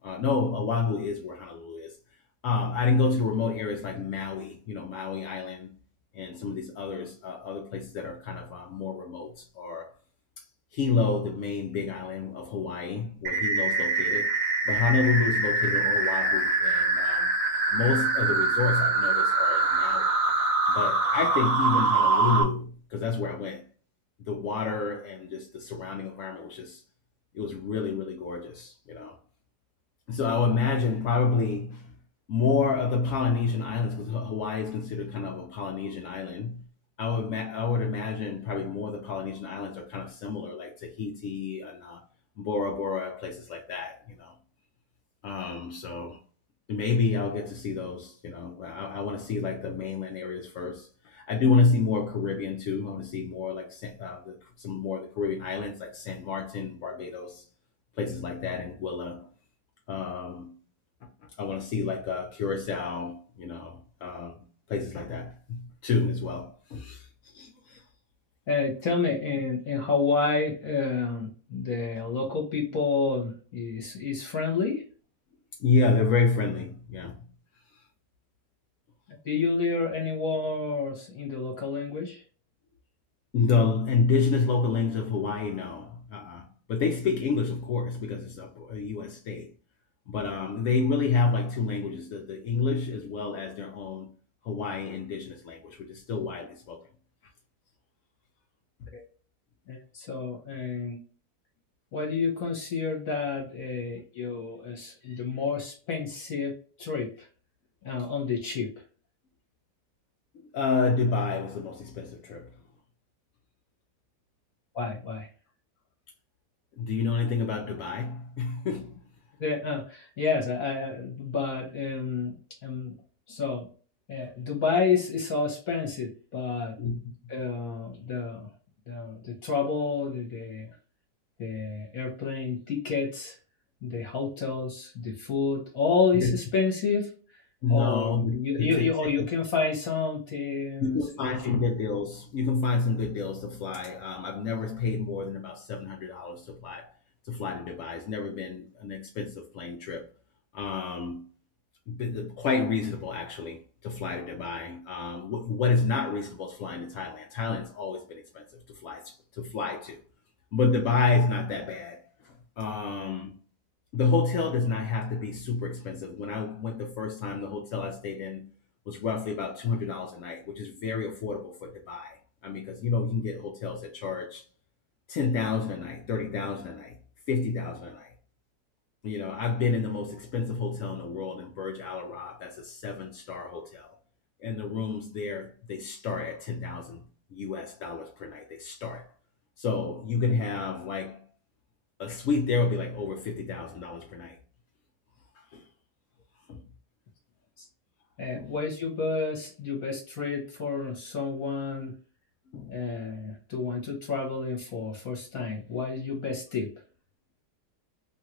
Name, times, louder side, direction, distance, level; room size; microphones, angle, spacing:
voice 1, 0.0-2.0 2.4-5.7 6.1-10.0 10.4-10.5 10.7-14.3 14.7-17.3 17.7-20.2 20.7-23.6 24.3-26.8 27.3-29.2 30.1-31.9 32.3-36.7 37.0-42.0 42.4-44.3 45.2-46.2 46.7-57.4 58.0-59.3 59.9-60.5 61.4-67.8 75.6-77.3 83.3-89.5 90.1-94.1 94.4-96.8 98.8-98.9 110.3-112.5 116.8-119.0 126.8-127.0 127.2-127.3 136.1-136.4 137.6-139.1 140.8-146.9 147.2-150.0 150.5-151.3 151.9-160.0 160.5-163.3 163.9-168.4 168.9-172.2 172.4-174.4 175.1-177.0 177.3-178.1 179.0-184.0 184.4-187.0 187.3-189.1 189.6-191.2 192.0-194.4 195.4-195.6 196.5-196.6 198.3-198.5 202.5-202.8, left 4 dB, 75° left, 0.7 m, -29 dB
sound 1, 13.2-22.4, right 3 dB, 55° right, 1.0 m, -24 dB
voice 2, 68.5-74.8 79.2-82.2 98.9-99.0 99.7-101.0 101.9-107.3 107.8-108.7 114.7-115.3 119.4-122.9 123.3-123.7 124.1-126.8 127.3-128.5 128.9-130.7 131.4-133.4 133.8-137.1 137.7-141.0 141.4-141.6 197.6-197.7 198.2-201.9 202.7-206.7, left 5 dB, 55° left, 1.2 m, -29 dB
3.0 x 2.4 x 2.9 m
omnidirectional pair, 1.9 m